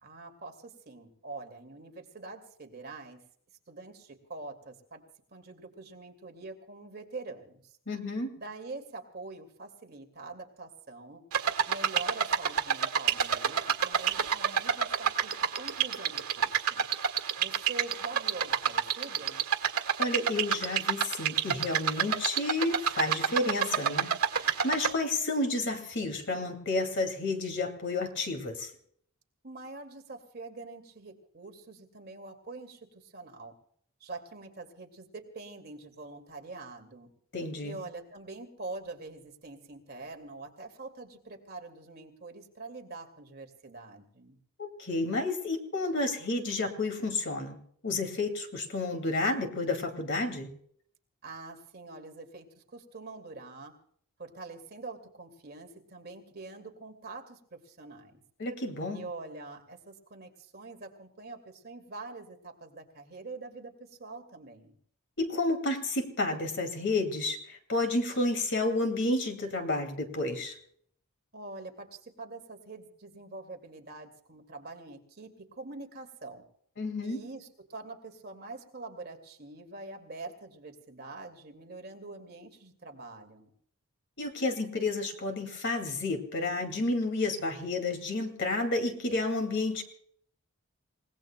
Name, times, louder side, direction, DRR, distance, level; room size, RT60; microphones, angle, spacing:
voice 1, 0.0-3.2 3.7-5.0 5.3-7.7 8.4-11.2 11.7-16.9 17.4-19.5 29.4-33.5 34.0-37.1 37.6-44.4 51.2-52.5 52.7-53.7 54.2-58.2 58.9-64.7 71.3-76.4 77.0-83.5, right 3 dB, 45° right, 3 dB, 2.3 m, -45 dB
voice 2, 7.9-8.3 20.0-28.7 37.3-37.8 44.6-47.6 47.8-50.5 58.4-59.0 65.2-70.5 76.8-77.2 84.2-89.8, left 2 dB, 55° left, 5 dB, 2.4 m, -31 dB
sound 1, 11.3-24.9, right 7 dB, 80° right, 1.7 m, -29 dB
28.5 x 17.5 x 2.2 m, 0.63 s
head